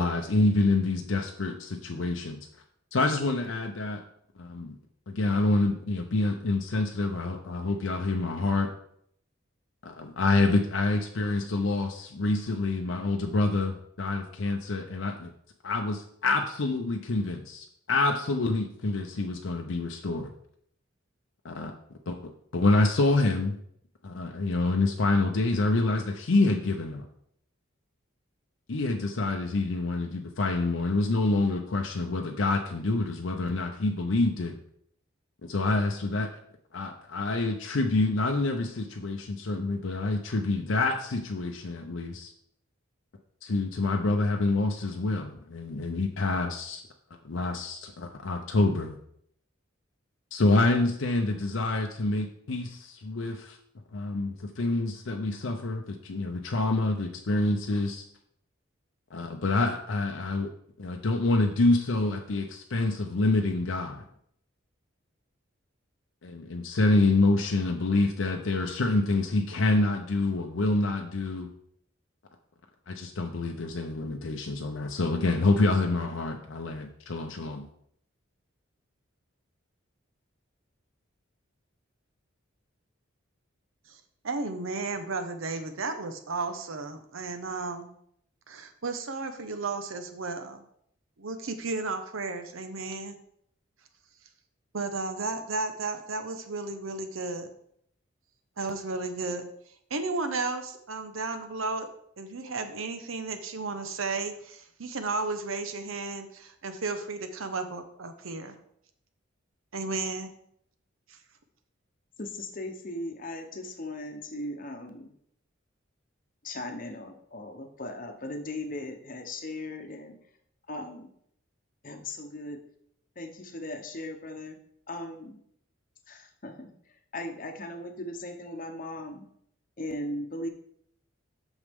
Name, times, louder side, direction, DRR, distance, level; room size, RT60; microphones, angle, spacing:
voice 1, 0.0-2.4 2.9-4.0 4.4-4.8 5.1-8.7 9.8-15.3 15.6-20.3 21.4-21.7 22.1-22.2 22.5-23.6 24.0-27.1 28.7-34.6 35.4-36.3 36.7-42.3 43.4-46.8 47.2-49.0 50.3-53.6 53.9-58.0 59.1-60.5 60.8-64.0 66.2-71.5 72.9-77.7, left 2 dB, 75° left, 3 dB, 0.6 m, -27 dB
voice 2, 83.9-87.9 88.5-90.6 91.2-93.2 94.7-97.5 98.6-99.4 99.9-101.9 102.2-108.6 109.7-110.3 111.1-111.2, right 3 dB, 80° right, 8 dB, 0.9 m, -33 dB
voice 3, 112.2-115.2 116.4-120.1 120.7-121.1 121.8-122.6 123.2-124.6 124.9-125.4 126.1-126.7 127.1-129.3 129.8-130.5, left 1 dB, 40° left, 5 dB, 0.9 m, -38 dB
8.2 x 6.3 x 3.6 m, 0.69 s
head